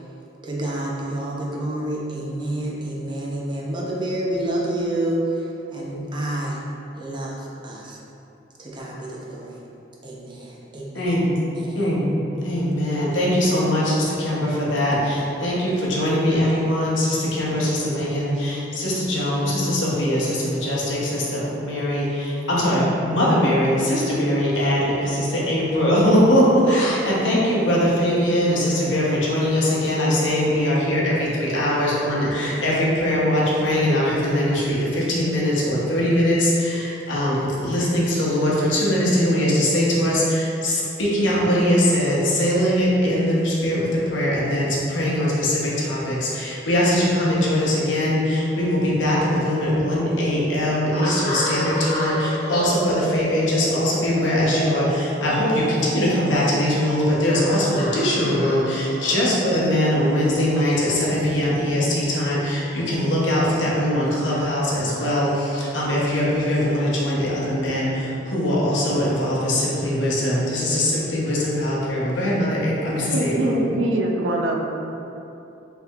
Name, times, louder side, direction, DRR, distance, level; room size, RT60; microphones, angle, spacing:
voice 1, 0.4-6.6 7.0-8.0 8.6-9.6 10.0-11.1 11.6-11.9, right 1 dB, 25° right, -4 dB, 0.5 m, -28 dB
voice 2, 10.9-11.3 11.7-73.6, left 1 dB, 90° left, -5 dB, 0.9 m, -21 dB
sound 1, 50.9-67.4 68.0-68.3, equal, 55° left, 0.8 m, -33 dB
voice 3, 73.1-74.6, right 1 dB, 90° right, 1 dB, 0.5 m, -23 dB
4.4 x 3.4 x 2.4 m, 2.8 s
head